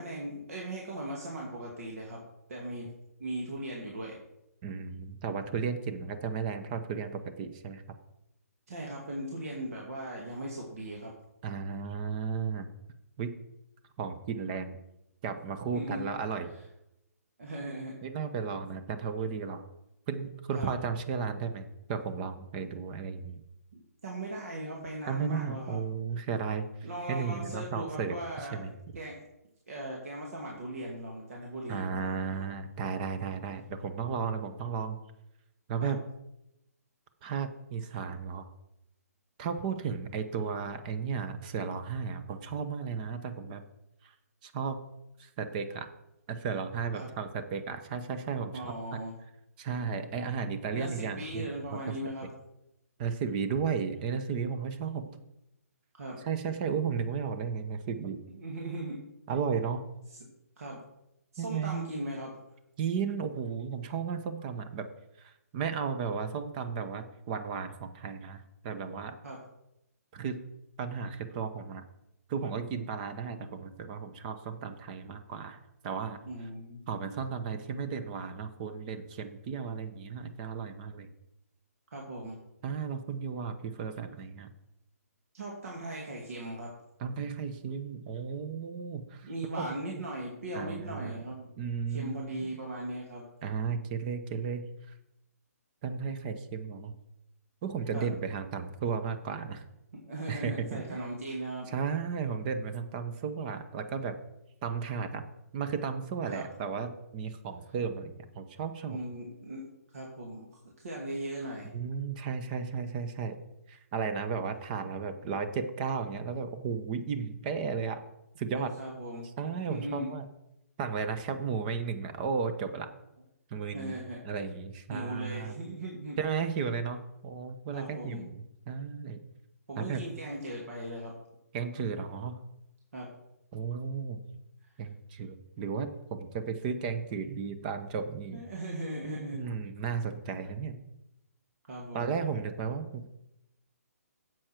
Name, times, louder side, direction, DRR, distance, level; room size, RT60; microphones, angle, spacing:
voice 1, 0.0-2.2 2.5-2.9 3.2-4.2 8.7-11.1 15.7-16.1 17.4-18.0 20.5-20.7 23.7-25.8 26.8-29.2 29.7-32.3 35.8-35.9 46.9-47.1 48.5-49.1 50.7-52.3 56.0-56.2 58.3-59.0 60.1-60.3 60.6-60.8 61.3-62.4 69.2-69.4 76.3-76.8 81.9-82.4 85.3-86.7 89.2-91.5 91.9-93.2 97.9-98.1 99.9-101.7 106.3-106.5 108.8-109.6 109.9-111.7 118.5-119.3 119.7-120.2 123.7-124.2 124.9-126.2 127.7-128.2 129.7-131.1 132.9-133.1 138.3-139.4 141.7-142.1, right 1 dB, 65° right, -2 dB, 2.4 m, -38 dB
voice 2, 4.6-7.8 11.4-12.7 13.2-13.3 14.0-14.8 15.2-16.5 18.0-19.6 20.1-23.4 25.1-28.2 28.5-28.7 31.7-35.0 35.7-36.0 37.2-38.5 39.4-43.6 44.0-44.1 44.4-44.8 45.2-45.9 46.3-49.0 49.6-51.9 53.0-55.1 56.2-58.2 59.3-59.8 61.4-61.9 62.8-64.9 65.2-69.1 70.1-70.4 70.8-71.8 72.3-76.2 76.9-81.1 82.6-84.5 87.0-89.3 89.6-90.0 90.5-91.2 91.6-92.5 93.4-94.6 95.8-96.9 97.6-99.6 100.3-101.0 101.7-104.2 104.6-105.2 105.5-109.0 111.7-113.4 113.7-118.0 118.4-118.7 119.4-120.3 120.8-122.9 123.5-124.0 124.2-125.6 126.2-129.2 129.8-130.0 131.5-132.4 133.5-134.2 134.8-138.4 139.3-140.8 141.9-143.1, right 6 dB, 30° right, 9 dB, 0.9 m, -34 dB
10.0 x 7.7 x 4.5 m, 0.85 s
figure-of-eight pair, 135°, 9 cm